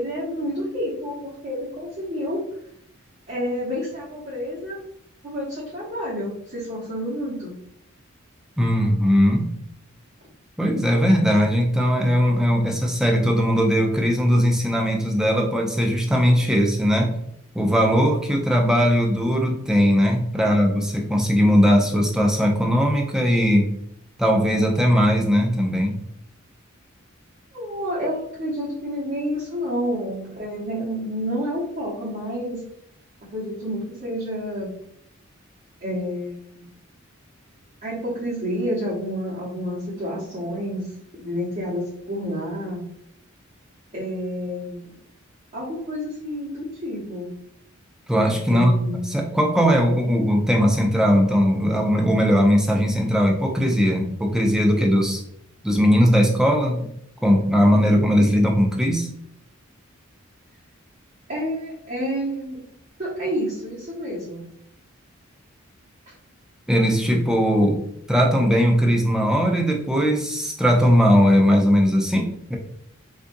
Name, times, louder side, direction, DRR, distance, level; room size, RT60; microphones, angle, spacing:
voice 1, 0.0-2.4 3.3-4.8 5.2-7.5 27.5-32.6 33.3-34.7 35.8-36.6 37.8-42.8 43.9-44.9 45.5-47.3 48.5-49.0 61.3-62.6 63.0-64.5 66.1-66.2, equal, 45° right, -9 dB, 1.0 m, -29 dB
voice 2, 8.6-9.5 10.6-17.1 17.5-23.7 24.2-25.9 48.1-48.7 49.1-55.2 55.6-56.9 57.2-59.1 66.7-67.8 68.1-72.6, equal, 5° right, 0 dB, 0.4 m, -19 dB
3.8 x 2.4 x 2.6 m, 0.72 s
head